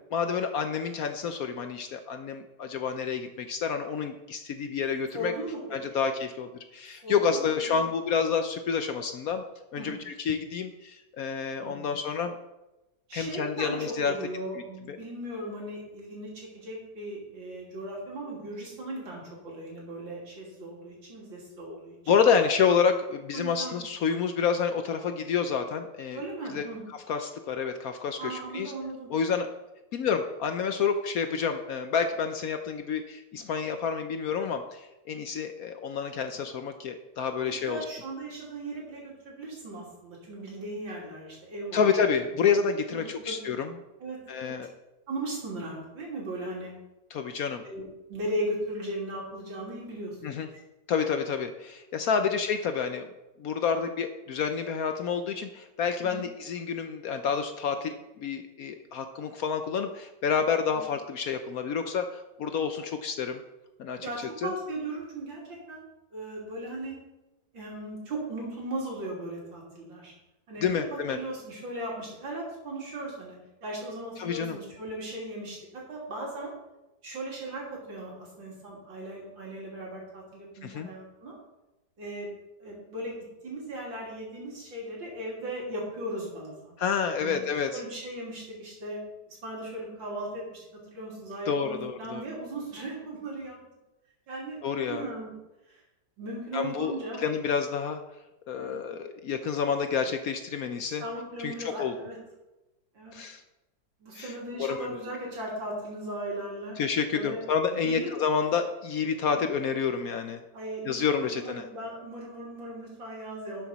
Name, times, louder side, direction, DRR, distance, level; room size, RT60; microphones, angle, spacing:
voice 1, 0.1-5.3 5.7-9.4 9.7-12.3 13.1-14.1 14.9-15.0 21.7-21.8 22.1-26.2 26.5-26.6 27.1-28.7 29.1-29.5 29.9-37.8 41.7-43.7 44.3-44.7 47.1-47.6 50.2-50.5 50.9-53.1 53.4-63.4 63.8-64.1 64.4-64.5 70.6-71.2 74.2-74.6 80.6-80.9 86.8-87.8 91.5-92.3 94.6-95.1 96.5-98.0 98.5-101.0 101.4-101.9 103.1-103.4 104.1-104.3 104.6-105.0 106.8-110.4 110.8-111.7, left 6 dB, 65° left, 7 dB, 0.9 m, -29 dB
voice 2, 5.1-5.6 5.9-6.0 7.0-7.8 9.7-10.0 11.6-11.9 13.1-22.0 23.3-23.8 26.1-26.8 28.2-29.1 37.4-41.9 42.2-42.3 42.9-43.5 44.0-44.5 45.1-46.7 47.6-47.8 48.1-50.5 52.0-52.1 56.0-56.2 60.8-60.9 64.0-65.4 65.7-66.9 67.5-70.1 70.5-70.8 71.1-76.5 77.0-81.4 82.0-82.3 82.6-83.2 83.4-86.8 87.2-87.4 87.7-89.0 89.3-93.6 94.3-95.3 95.7-95.8 96.2-97.2 98.6-99.0 101.0-102.2 102.9-103.2 104.0-106.8 107.1-107.4 107.7-108.1 109.3-109.4 110.5-113.7, right 1 dB, 90° right, -3 dB, 3.6 m, -37 dB
12.0 x 7.0 x 4.1 m, 1.0 s
omnidirectional pair, 2.0 m